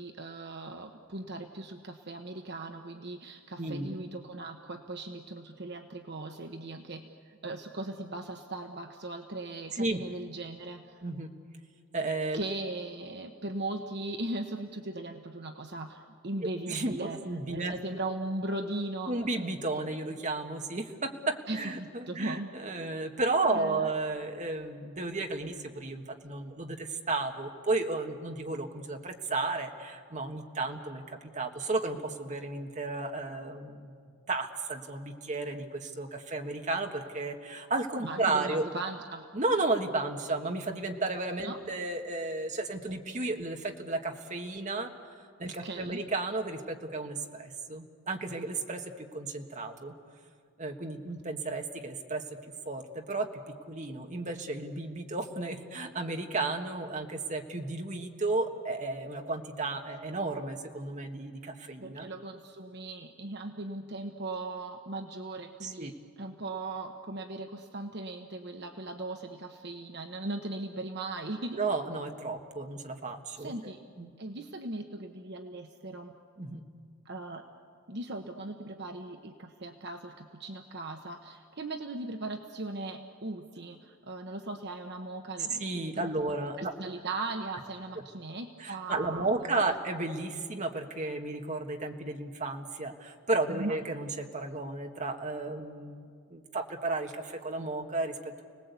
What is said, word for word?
uhm, puntare più sul caffè americano, quindi caffè Mh. diluito con acqua e poi ci mettono tutte le altre cose, vedi anche, uhm, su cosa si basa Starbucks o altre catene Sì. del genere. Mh-mh. E ehm Che per molti, soprattutto italiani, è proprio una cosa imbevibile, Impossibile. cioè sembra un Un brodino. bibitone io lo chiamo, sì. Esatto. Ehm, però, Eh. ehm, devo dire che all'inizio pure io infatti non lo detestavo. Poi, uhm, non dico l'ho cominciato ad apprezzare, ma ogni tanto m'è capitato. Solo che non posso bere un'intera, ehm, tazza, insomma, un bicchiere di questo caffè americano perché al Ma anche per mal di contrario pancia? no, no mal di pancia, ma mi fa diventare No? veramente ehm, cioè sento di più i l'effetto della caffeina nel caffè Okay. americano che rispetto che a un espresso, anche se l'espresso è più concentrato. Ehm, quindi, mhmm, penseresti che l'espresso è più forte, però è più piccolino. Invece il bibitone americano, anche se è più diluito, è è una quantità e enorme secondo me di di Perché caffeina. lo consumi in anche in un tempo maggiore, Sì. quindi è un po' come avere costantemente quella quella dose di caffeina, n non te ne liberi mai. No, no, è troppo, non ce la faccio. Cioè Senti, mh. e visto che mi hai detto che vivi all'estero, Mh-mh. uhm, di solito quando ti prepari il caffè a casa o il cappuccino a casa, che metodo di preparazione usi? Uhm, non lo so se hai una moka, mhmm, Sì, che ti allora la porteresti dall'Italia, se hai una ma la macchinetta, non lo moka è so. bellissima perché mi ricorda i tempi dell'infanzia, però devo dire che non c'è paragone tra, uhm, far preparare il caffè con la moka rispetto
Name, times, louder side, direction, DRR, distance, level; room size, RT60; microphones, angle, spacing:
voice 1, 0.0-11.0 12.3-17.2 17.5-19.1 21.5-22.5 23.5-23.9 38.0-39.2 41.4-41.6 45.5-46.0 61.8-71.6 73.3-73.8 74.2-76.1 77.0-77.4 77.9-86.1 86.6-89.3 89.6-89.7 93.5-93.8, right 2 dB, 55° right, 5 dB, 1.1 m, -38 dB
voice 2, 3.6-3.9 9.8-10.0 11.0-11.3 11.9-12.4 16.7-17.8 19.1-33.9 34.3-38.7 39.3-44.9 45.4-49.9 50.6-52.2 52.6-53.3 53.7-62.1 65.6-65.9 71.5-73.5 74.0-74.1 76.4-76.6 85.6-86.7 88.6-98.4, right 3 dB, 35° right, 4 dB, 1.6 m, -33 dB
30.0 x 19.0 x 8.3 m, 2.1 s
head